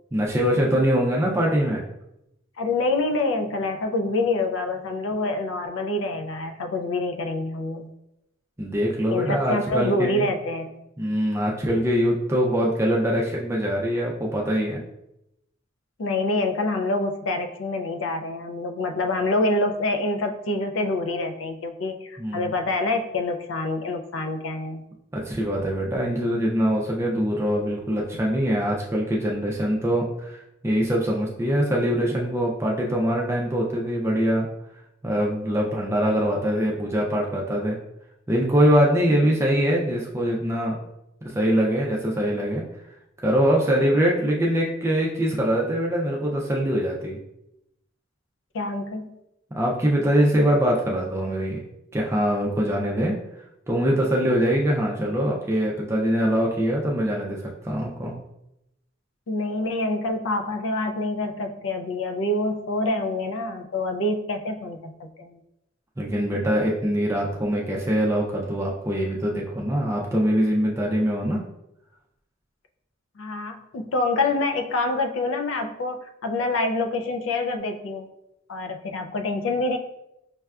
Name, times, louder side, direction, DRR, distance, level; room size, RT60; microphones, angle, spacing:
voice 1, 0.1-1.8 8.6-10.3 11.0-14.8 22.2-22.5 25.1-34.5 35.0-37.8 38.3-40.8 41.2-42.6 43.2-47.2 49.5-51.6 51.9-53.2 53.7-58.1 66.0-71.4, equal, 15° right, -2 dB, 0.4 m, -23 dB
voice 2, 2.6-7.9 9.1-10.7 16.0-24.8 48.5-49.1 59.3-65.4 73.2-78.1 78.5-79.8, left 2 dB, 85° left, 5 dB, 0.4 m, -26 dB
5.3 x 2.2 x 2.4 m, 0.86 s
head